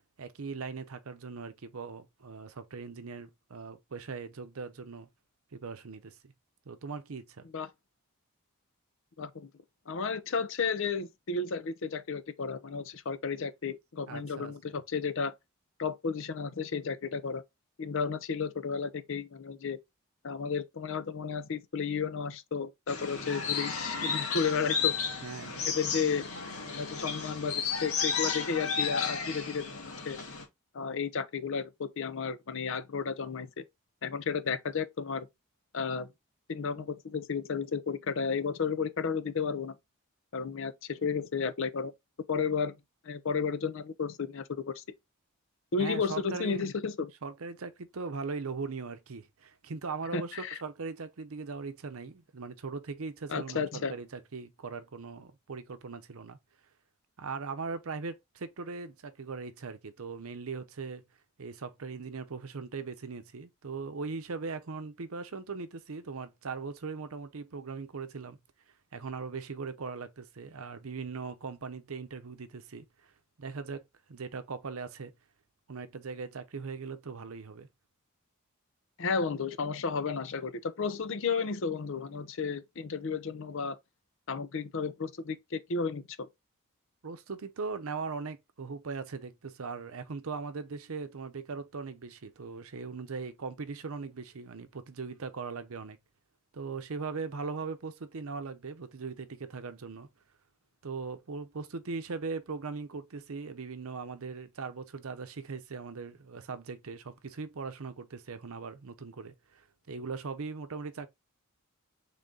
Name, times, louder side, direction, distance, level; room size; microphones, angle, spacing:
voice 1, 0.2-5.1 5.5-6.3 6.7-7.4 14.1-14.5 25.2-25.7 45.8-46.7 47.2-50.4 50.6-56.4 57.2-61.0 61.4-68.4 68.9-73.1 73.4-73.8 74.1-75.1 75.7-77.7 87.0-96.0 96.5-100.1 100.8-111.1, right 4 dB, 75° right, 0.7 m, -39 dB
voice 2, 9.2-9.5 9.9-15.3 15.8-17.4 17.8-19.8 20.2-25.0 25.7-26.3 26.7-30.2 30.7-33.6 34.0-35.3 35.7-36.1 36.5-39.8 40.3-41.9 42.3-42.8 43.0-44.8 45.7-47.1 50.1-50.6 53.3-53.9 79.0-83.8 84.3-86.3, left 5 dB, 60° left, 0.6 m, -33 dB
Morning In Palyem (North Goa India), 22.9-30.4, left 6 dB, 80° left, 1.7 m, -33 dB
3.7 x 3.7 x 3.8 m
head